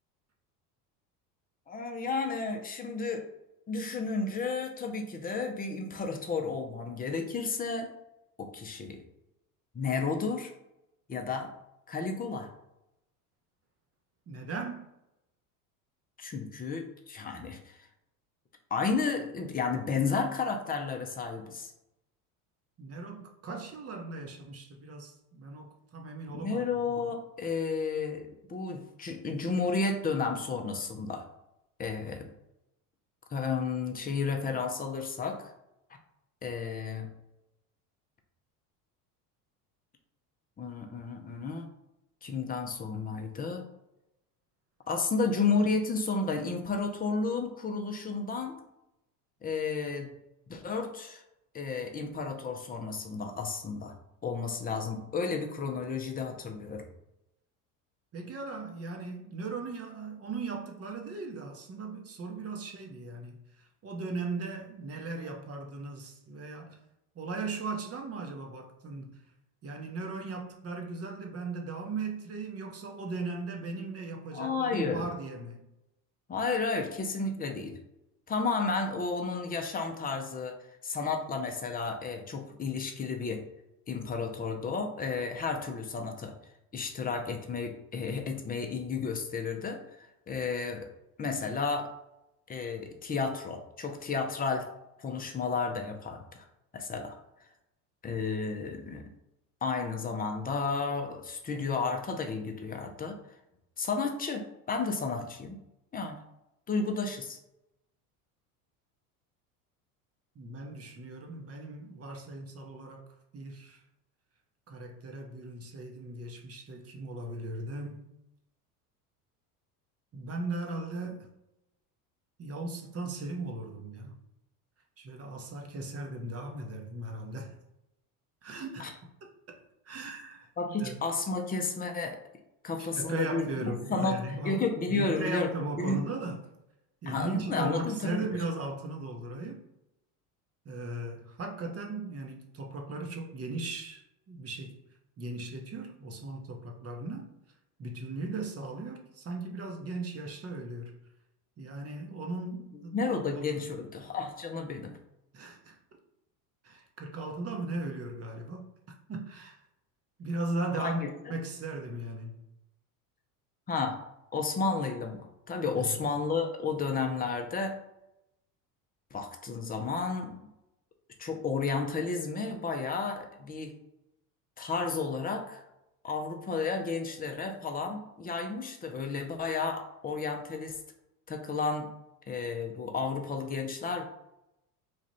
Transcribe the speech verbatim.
Aa, Yani şimdi düşününce tabii ki de bir imparator olmam gerekirse o kişi Nero'dur ya da Caligula. Neden? Çünkü yani aynı, yani benzer karakterlere sahibiz. Nero k- kaç yıllarında yaşamıştı? Biraz ben o tam emin olamadım o konuda. Nero e, bu C- Cumhuriyet dönem sonrasında e, em, şeyi referans alırsak e, ını, ını, ını, kimden sonraydı? Aslında Cumhuriyet'in sonunda imparatorluğun kuruluşundan e, dört e, imparator sonrasında aslında olması lazım. Öyle bir kronolojide hatırlıyorum. Peki ara yani Nero'nun ya- onun yaptıkları değildi aslında bir, soru biraz şeydi yani. O dönemde neler yapardınız veya olaya şu açıdan mı acaba baktın? Yani Nero'nun yaptıkları güzeldi ben de devam mı ettireyim yoksa o dönemde benim de yapacaklarım Hayır. var diye mi? Hayır hayır, kesinlikle değil. Tamamen o onun yaşam tarzı, sanatla mesela e, çok ilişkili bir imparatordu o. E, her türlü sanatı iştirak etme, e, etmeye ilgi gösterirdi. E, mesela e, tiyatro, çok tiyatral konuşmalar da yapardı mesela. E, Aynı zamanda stüdyo arta da ilgi duyardı. Sanatçı, ben de sanatçıyım. Yani duygudaşız. Ben düşünüyorum. Benim varsayımsal olarak bir karaktere bürünseydim geçmişte kim olabilirdim? Ben de herhalde Yavuz Sultan Selim olurdum ya. Şöyle aslar keserdim, devam ederdim herhalde. Bak, hiç Evet. asma kesme Şaka kafasında değilim. yapıyorum yani. Sanat, yok yok, biliyorum Birlikte biliyorum. yaptım o Benim, konuda da. İlginç anladım olmak anladım tabii istedi. Biraz ki. altını doldurayım. Ee, hakikaten yani toprakları çok geniş bir şey genişletiyor Osmanlı topraklarını. Bütünlüğü de sağlıyor. Sanki biraz genç yaşta ölüyor. Yani onun Nero da genç doğru öldü. Ah canım benim. kırk altıda mı ne ölüyor galiba? Biraz daha devam Hangisi? etmek isterdim yani. Ha, Osmanlı'ydı mı? Tabii Evet. Osmanlı o dönemlerde baktığın zaman çok oryantalizmi bayağı bir tarz olarak Avrupa'ya, gençlere falan yaymıştı. Öyle bayağı oryantalist takılan e, bu Avrupalı gençler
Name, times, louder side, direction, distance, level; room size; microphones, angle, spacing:
voice 1, 1.7-3.2 3.7-7.9 8.4-9.0 9.7-10.5 11.1-11.5 11.9-12.5 16.2-17.8 18.7-21.7 26.3-31.2 31.8-32.3 33.3-35.5 36.4-37.1 40.6-41.7 42.2-43.6 44.9-48.6 49.4-50.1 50.5-51.2 51.5-53.9 54.2-56.8 74.3-75.1 76.3-77.8 78.3-80.6 80.8-83.4 83.9-86.3 86.7-89.8 90.3-90.9 91.2-91.9 92.5-94.7 95.0-96.5 96.7-97.2 98.0-99.0 99.6-103.2 103.8-105.6 105.9-106.2 106.7-107.4 128.8-128.9 130.6-132.2 132.6-134.2 134.4-135.5 135.8-136.0 137.1-138.2 152.9-154.9 160.7-161.1 163.7-164.0 164.3-167.8 169.1-170.4 171.2-173.7 174.6-175.6 176.0-180.8 181.3-181.9 182.3-184.0, left 4 dB, 20° left, 0.6 m, -32 dB
voice 2, 14.3-14.8 22.8-26.6 58.1-66.8 67.1-69.2 69.6-75.7 110.3-113.0 113.3-113.8 114.7-118.0 120.1-121.3 122.4-124.2 125.0-127.6 128.4-128.9 129.5-130.5 130.8-130.9 132.8-136.4 137.0-139.6 140.6-144.8 145.2-147.3 147.8-151.0 151.6-153.6 155.3-155.8 156.6-158.6 159.1-159.6 160.2-161.0 161.3-162.4 165.8-166.0, right 2 dB, 30° right, 0.9 m, -38 dB
3.2 x 2.4 x 4.1 m
hypercardioid pair, 90°, 46 cm